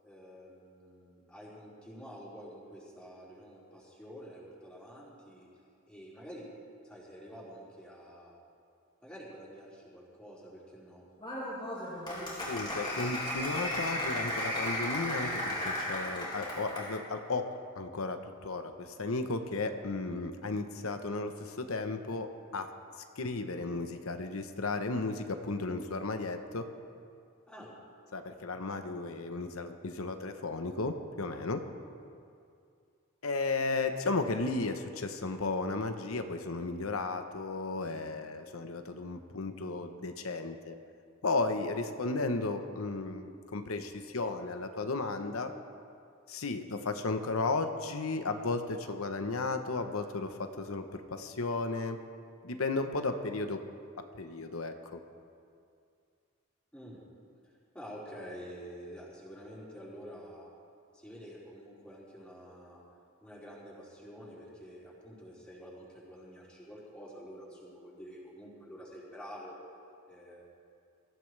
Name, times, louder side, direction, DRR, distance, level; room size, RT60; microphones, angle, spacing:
voice 1, 0.0-5.5 5.9-6.5 6.8-8.3 9.0-11.0 27.5-27.7 56.7-57.0 57.4-60.5 60.9-62.8 63.2-69.6 70.1-70.4, equal, 5° left, -8 dB, 4.7 m, -48 dB
Applause, 11.2-17.0, left 1 dB, 20° left, 3.5 m, -35 dB
voice 2, 12.5-17.5 17.8-22.7 23.2-26.7 28.1-31.6 33.2-40.8 41.2-45.5 46.3-52.0 52.4-53.6 54.0-55.0, left 3 dB, 75° left, 7 dB, 0.9 m, -34 dB
23.0 x 15.5 x 3.3 m, 2.4 s
head